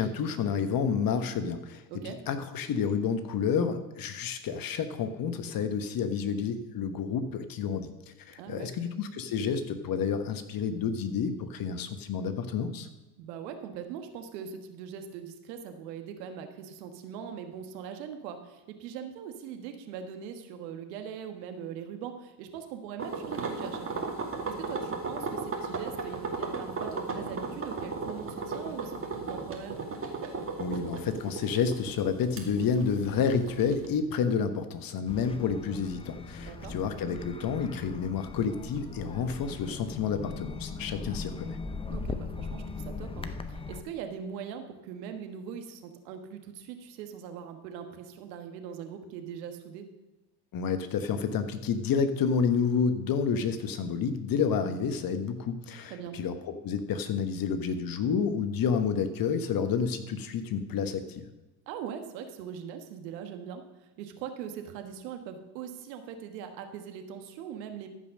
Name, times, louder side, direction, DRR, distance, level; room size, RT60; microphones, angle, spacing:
voice 1, 0.0-1.8 2.3-7.9 8.2-12.9 30.6-41.6 50.5-61.2, left 6 dB, 45° left, 9 dB, 1.4 m, -29 dB
voice 2, 8.4-8.7 13.2-24.1 24.5-29.9 36.4-36.7 41.9-49.9 55.9-56.2 61.7-67.9, right 8 dB, 85° right, 7 dB, 1.6 m, -41 dB
sound 1, 23.0-33.9, right 4 dB, 25° right, 2.3 m, -34 dB
sound 2, 35.1-43.8, left 4 dB, 10° left, 0.7 m, -39 dB
14.0 x 5.7 x 6.5 m, 1.1 s
supercardioid pair, 105°, 49 cm